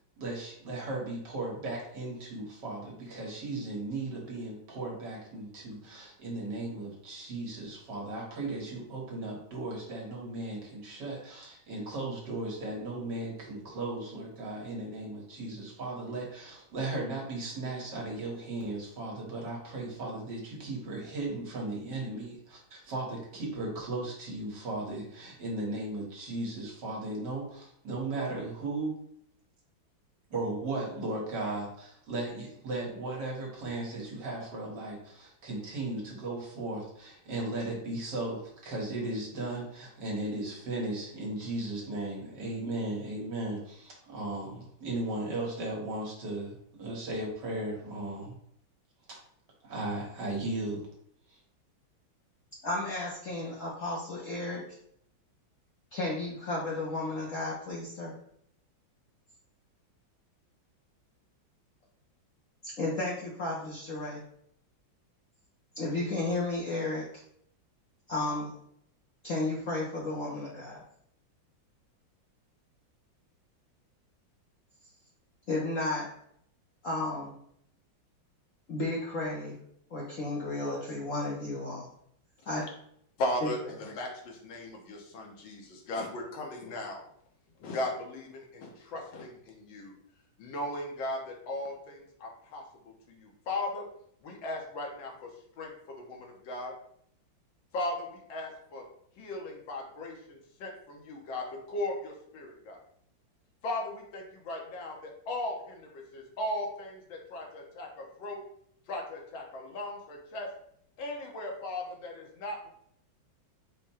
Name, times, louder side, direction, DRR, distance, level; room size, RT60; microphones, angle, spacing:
voice 1, 0.2-29.0 30.3-48.3 49.1-49.2 49.6-50.8 51.3-51.4, right 2 dB, 65° right, -2 dB, 1.9 m, -36 dB
voice 2, 52.6-54.6 55.9-58.1 62.8-64.2 65.8-67.0 68.1-68.5 69.2-70.8 75.5-76.1 76.8-77.3 78.7-79.6 79.9-81.9 82.5-82.6 83.4-83.5, left 2 dB, 60° left, -4 dB, 0.9 m, -33 dB
voice 3, 83.2-87.0 87.6-89.9 90.4-93.9 94.2-96.7 97.7-98.8 99.2-102.8 103.6-108.4 108.9-110.5 111.0-112.7, left 1 dB, 75° left, 1 dB, 1.6 m, -37 dB
5.0 x 2.2 x 4.2 m, 0.68 s
omnidirectional pair, 2.1 m